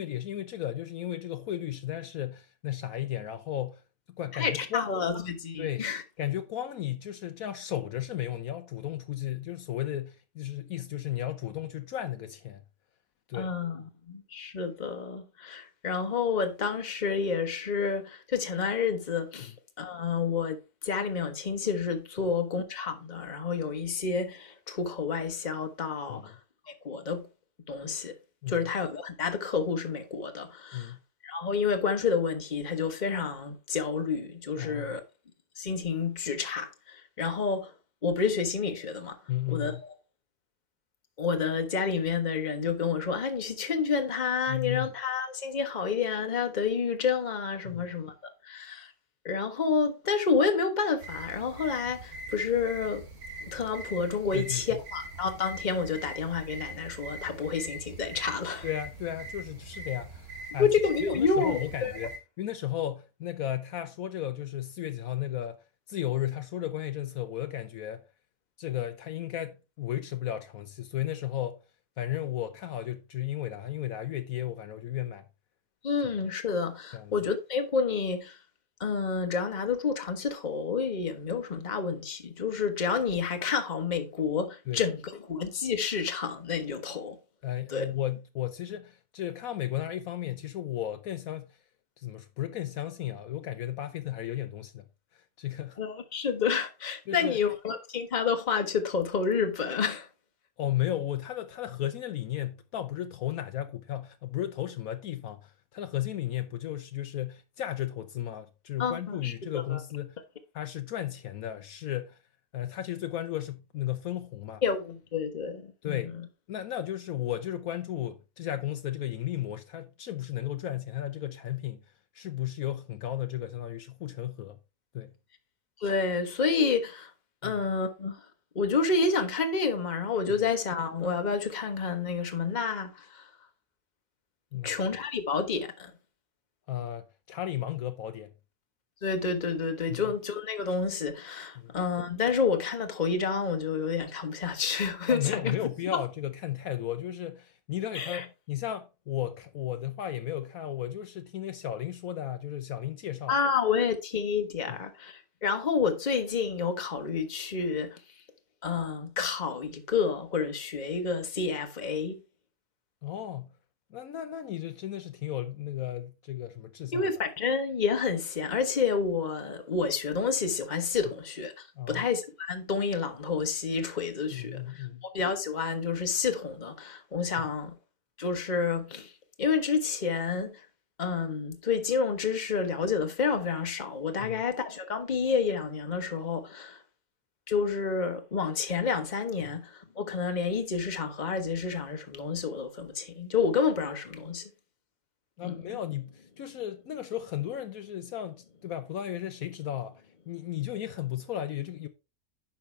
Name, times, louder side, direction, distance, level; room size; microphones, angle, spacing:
voice 1, 0.0-3.8 4.2-4.9 5.6-5.9 6.2-12.6 13.3-13.5 26.1-26.3 28.4-28.6 30.7-31.0 34.6-35.0 39.3-39.8 44.5-44.9 47.6-47.9 54.3-54.8 58.6-60.3 60.5-65.6 65.9-68.1 68.6-71.6 72.0-75.2 76.9-77.1 84.7-84.8 87.4-91.6 92.0-94.9 95.4-95.8 97.1-97.4 100.6-110.2 110.5-112.2 112.5-114.6 115.8-116.2 116.5-121.8 122.1-124.6 124.9-125.1 127.4-127.6 134.5-134.8 136.7-138.3 139.9-140.2 141.6-141.7 145.1-153.4 163.0-163.5 163.9-167.1 171.8-172.1 174.3-175.0 177.4-177.5 184.2-184.4 195.4-201.9, left 12 dB, 75° left, 1.1 m, -34 dB
voice 2, 4.3-6.0 13.3-26.4 26.7-27.2 27.7-28.2 28.5-30.9 31.2-35.0 35.6-37.7 38.0-39.2 39.5-39.7 41.2-48.1 48.4-48.9 49.2-53.0 53.4-58.7 60.6-62.0 75.8-78.4 78.8-87.2 87.7-87.9 95.8-100.1 108.8-109.8 114.6-116.3 125.8-127.1 127.4-128.3 128.5-133.2 134.6-135.9 139.0-145.5 145.9-146.0 147.9-148.2 153.3-158.0 158.6-162.2 166.9-174.9 175.1-177.7 178.2-179.1 179.4-180.7 181.0-186.8 187.5-194.5 195.4-195.6, left 5 dB, 35° left, 1.1 m, -29 dB
City-night-crickets, 51.0-62.2, right 2 dB, 80° right, 2.3 m, -43 dB
9.8 x 5.8 x 3.3 m
omnidirectional pair, 1.6 m